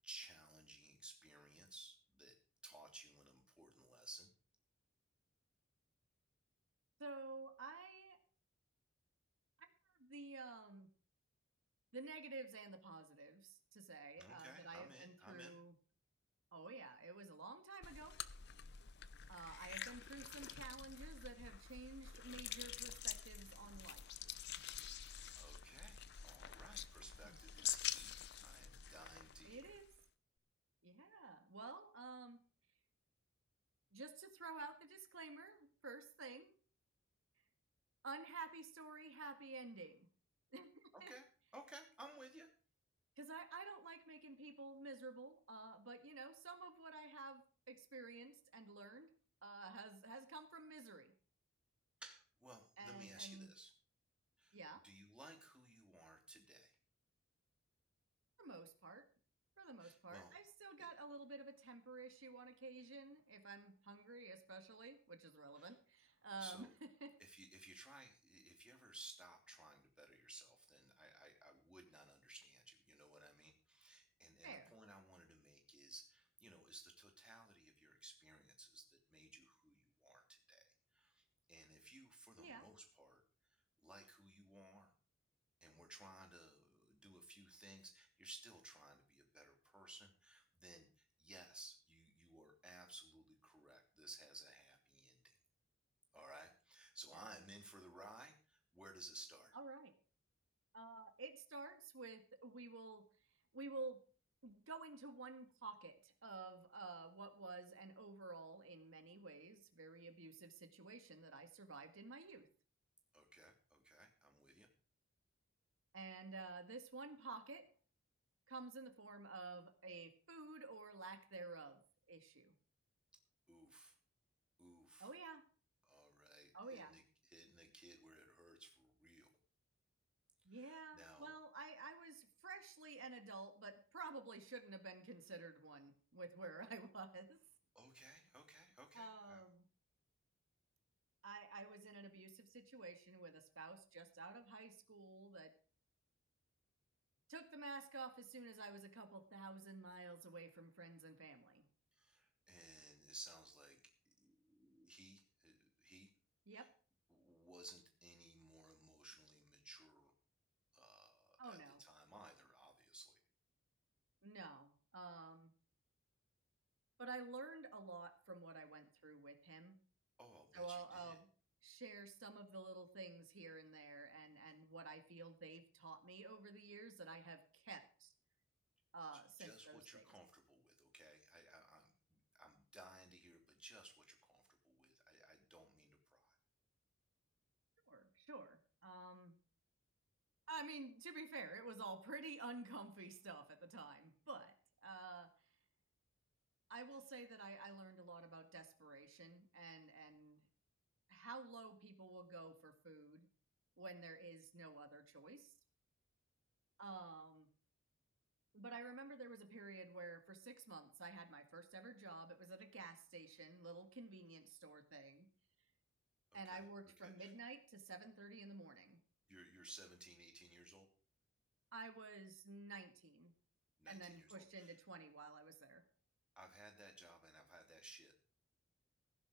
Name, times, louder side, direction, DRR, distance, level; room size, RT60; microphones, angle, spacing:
voice 1, 0.0-2.3 2.6-4.3 14.2-15.6 24.8-29.7 40.9-41.3 41.5-42.5 52.0-53.7 54.4-54.6 54.8-56.8 59.8-60.3 65.5-65.7 66.4-66.7 67.2-83.2 83.5-84.9 85.6-95.2 96.1-99.5 113.1-114.7 123.5-124.0 124.6-125.1 125.8-129.3 130.5-131.3 137.7-139.4 151.9-153.8 154.2-156.1 156.5-156.7 157.1-160.1 160.7-163.2 170.2-171.2 179.4-186.4 216.3-216.6 217.0-217.3 219.3-220.9 223.8-224.7 226.4-228.1, right 2 dB, 5° right, 2 dB, 3.0 m, -59 dB
voice 2, 7.0-8.2 10.0-10.9 11.9-15.7 16.5-18.2 19.3-24.1 29.4-29.9 30.8-32.4 33.9-36.5 38.0-40.1 40.5-41.1 43.2-49.1 49.4-51.1 52.8-53.5 54.5-54.8 58.4-59.1 59.6-66.7 67.0-67.2 74.4-74.7 82.4-82.7 99.5-99.9 100.7-103.0 103.5-104.0 104.4-112.5 115.9-117.7 118.5-121.8 122.1-122.5 125.0-125.4 126.5-127.0 130.5-137.4 138.9-139.6 141.2-145.5 147.3-151.7 156.5-156.7 161.4-161.8 164.2-165.5 167.0-169.8 170.5-171.2 171.6-178.1 178.9-180.0 187.9-189.4 190.5-194.5 194.8-195.3 196.7-200.5 201.1-203.3 203.8-205.5 206.8-207.5 208.5-215.3 216.3-219.0 221.7-223.3 223.9-225.8, right 3 dB, 80° right, 8 dB, 1.9 m, -52 dB
sound 1, 17.8-30.0, left 10 dB, 55° left, 0.7 m, -48 dB
16.0 x 10.5 x 5.0 m, 0.38 s
head